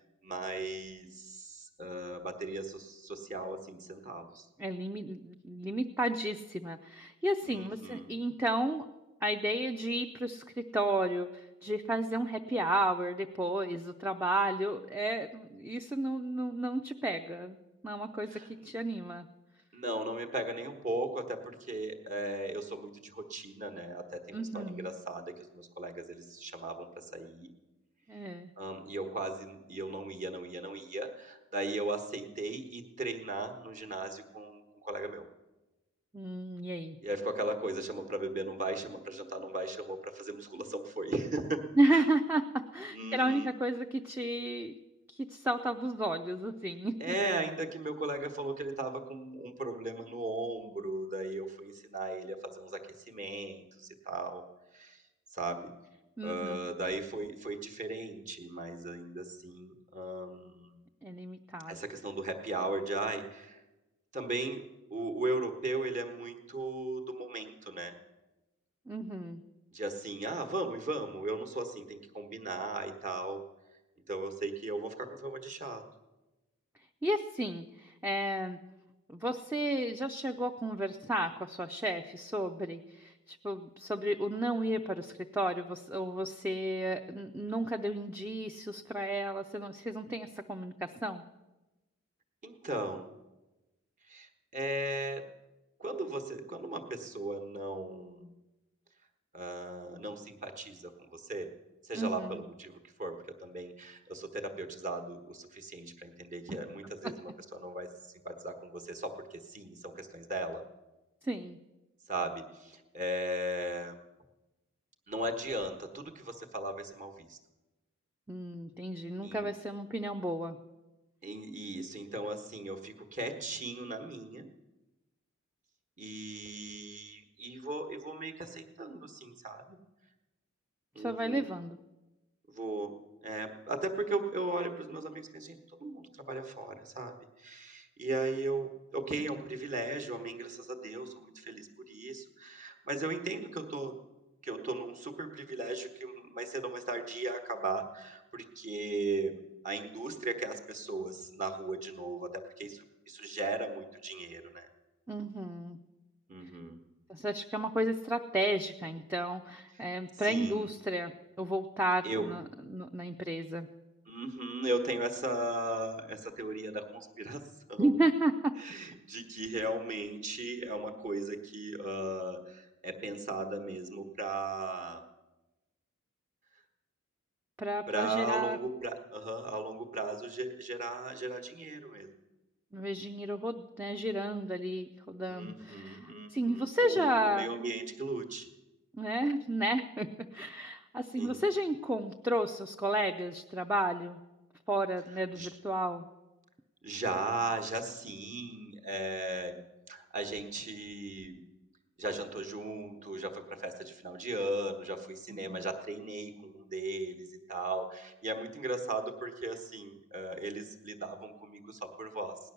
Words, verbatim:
mas, hã, bateria so social, assim, de centavos. É limi li limitadíssima. E assim, você Uhum. então, a ideia de ir para o escritório, de fazer um happy hour depois do trabalho, eh, isso não não não te pega? Não é uma coisa que te anima? Não, não me pega nem um pouco, até porque, eh, eu sou muito de rotina, né, até tem uma história Uhum. engraçada que os meus colegas eles chamavam pra sair, É. hã, e eu quase e eu não ia, não ia, não ia, daí eu aceitei ir treinar no ginásio com com um colega meu. Hum, e aí? E aí ficou aquela coisa, chamou pra beber não vai, chamou pra jantar não vai, chamou pra fazer musculação foi. Que era a única Uhum. coisa que te que te saltava os olhos, assim. É, ainda que meu colega falou que ele estava com um problema no ombro, daí eu fui ensinar ele a fazer uns aquecimentos e tal, sabe. Uhum. Hã, daí foi foi diferente, mas ainda assim, hã, É limitado. essa questão do happy hour de ai também o o europeu ele é muito do momento, né. Uhum. De assim: "Ah, vamos e vamos", eu não sou assim, tem que combinar e tal, então eu sei que eu vou ficar com fama de chato. E assim, eh, você já chegou a conversar com a sua chefe sobre, tipo, sobre o não ir para o escritório, voc ou você nu nunca deu indícios pra ela, você não vocês não têm essa comunicação? Então eh, quando você quando uma pessoa não, hã, não simpatiza com você, seja lá Uhum. pelo motivo que for, porque eu também eu sou terapeutizado o suficiente pra entender que, eh, muitas vezes uma pessoa não vai simpatizar com você só porque sim, e são questões dela. Sim. Sabe, eh, não adianta, tudo que você falar vai ser mal visto. Hum, entendi, nunca vai En ser uma opinião boa. E isso, então assim, eu fico quietinho na minha e e vou e vou meio que aceitando, assim, sabe. Só vai Uhum. levando. Vou. É, até porque eu eu olho para os meus amigos e penso: "Gente, todo mundo trabalha fora", sabe. E aí eu ok, é um privilégio, amém, graças a Deus, sou muito feliz por isso, mas eu entendo que eu tô que eu tô num super privilégio que mais cedo ou mais tarde ia acabar, porque a indústria quer as pessoas na rua de novo, até porque isso isso gera muito dinheiro, né. Uhum. Uhum. Você acha que é uma coisa estratégica então, eh, pra Sim. indústria, o voltar na Eu no na empresa? Uhum. Eu tenho essa essa teoria da conspiração, de que realmente é uma coisa que, hã, é pensada mesmo pra Pra pra pra a gerar longo pra aham, a longo prazo ge gerar gerar dinheiro mesmo. ver dinheiro ro né, girando ali, rodando. Uhum, Sim, uhum. você O o já meio ambiente que lute. É, né. Assim, você Sim. já encontrou seus colegas de trabalho, fora, né, do J virtual? já, já sim, eh, a gente já jantou junto, já foi pra festa de final de ano, já fui em cinema, Uhum. já treinei com um deles e tal. E é muito engraçado porque, assim, hã, eles lidavam comigo só por voz.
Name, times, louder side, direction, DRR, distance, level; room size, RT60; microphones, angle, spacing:
voice 1, 0.2-4.5 7.4-8.1 18.3-18.7 19.7-27.5 28.6-35.2 37.0-42.0 42.9-43.5 47.0-52.8 53.1-54.4 54.7-55.0 55.3-55.7 56.2-60.8 61.7-63.6 64.1-67.9 69.7-73.4 74.1-75.8 92.4-93.1 94.1-95.3 95.8-98.3 99.3-101.5 101.8-107.9 108.2-110.6 112.1-113.9 115.1-117.4 119.2-119.5 121.2-124.5 126.0-129.8 130.9-131.5 132.5-133.0 133.2-144.0 144.4-154.7 156.3-156.8 159.7-159.8 160.2-160.7 162.0-162.3 164.1-167.4 167.7-168.0 168.6-175.0 177.9-182.1 185.3-188.5 191.2-191.4 195.3-195.5 196.8-199.6 199.9-201.4 202.0-212.4, right 2 dB, 35° right, 5 dB, 1.3 m, -37 dB
voice 2, 4.6-8.9 9.2-17.6 17.8-19.3 24.3-24.9 28.1-28.5 36.1-37.0 41.8-44.7 45.1-47.2 56.2-56.6 61.0-61.8 68.9-69.4 77.0-78.6 79.1-91.2 101.9-102.4 107.0-107.1 111.2-111.6 118.3-120.6 131.0-131.8 155.1-155.8 157.1-161.1 161.4-162.4 162.7-163.7 167.8-168.5 177.6-178.6 182.7-187.5 189.0-194.2 194.7-196.1 205.3-205.7, right 1 dB, 10° right, 5 dB, 0.5 m, -33 dB
17.5 x 11.0 x 6.8 m, 1.1 s
head